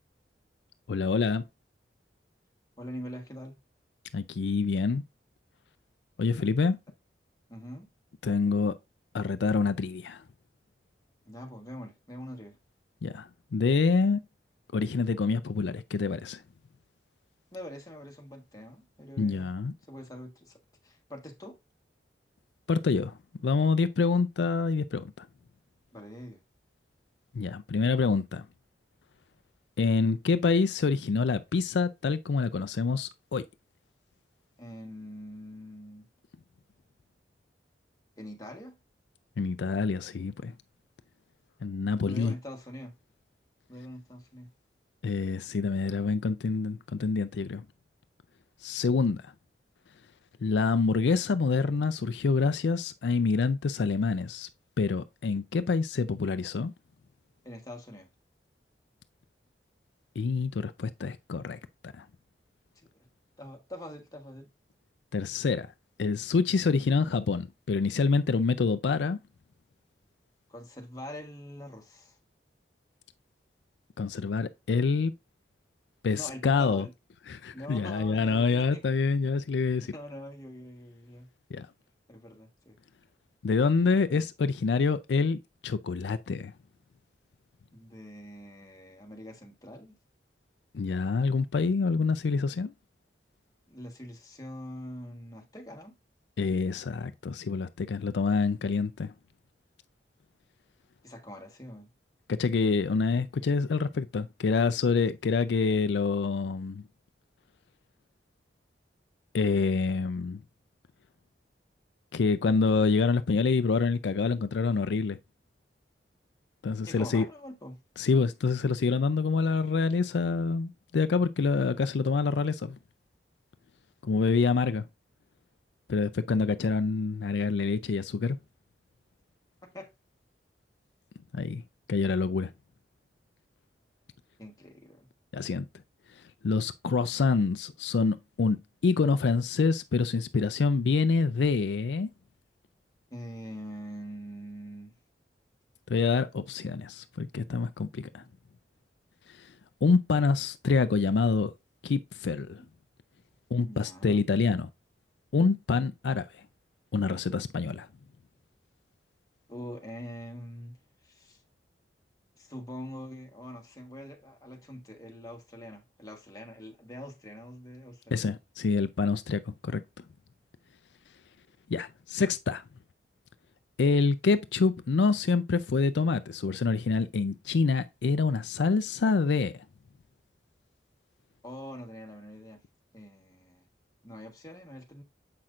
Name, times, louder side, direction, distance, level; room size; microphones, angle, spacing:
voice 1, 0.9-1.4 4.1-5.0 6.2-6.8 8.2-8.8 9.1-10.2 13.0-14.2 14.7-16.4 19.2-19.7 22.7-25.3 27.3-28.4 29.8-33.4 39.4-40.5 41.6-42.3 45.0-47.6 48.6-49.3 50.4-54.5 54.8-56.7 60.2-62.1 65.1-65.7 66.0-69.2 74.0-75.1 76.0-76.9 77.3-79.9 81.5-81.7 83.4-86.5 90.7-92.7 96.4-99.1 102.3-106.8 109.3-110.4 112.1-115.2 116.6-117.3 118.0-122.8 124.0-124.9 125.9-128.4 131.3-131.6 131.9-132.5 135.3-135.7 136.4-142.1 145.9-148.2 149.3-149.5 149.8-151.5 151.8-152.6 153.5-154.7 155.3-156.4 156.9-157.9 168.1-169.8 171.7-172.6 173.8-179.6, left 4 dB, 80° left, 0.4 m, -27 dB
voice 2, 2.8-3.5 7.5-7.9 11.3-12.6 17.5-19.5 19.9-21.6 25.9-26.4 34.6-36.1 38.2-38.8 42.0-42.9 43.7-44.5 57.4-58.1 62.8-62.9 63.4-64.5 70.5-72.2 76.1-76.9 77.5-78.8 79.9-81.3 82.1-82.8 87.7-90.0 93.7-96.0 101.0-101.9 116.8-117.8 129.6-129.9 134.4-135.1 143.1-145.0 152.6-152.7 153.6-154.2 159.5-160.8 161.0-161.4 162.4-168.2 181.4-182.6 182.9-183.6 184.0-185.0, equal, 20° left, 1.3 m, -44 dB
7.6 x 5.8 x 2.5 m
head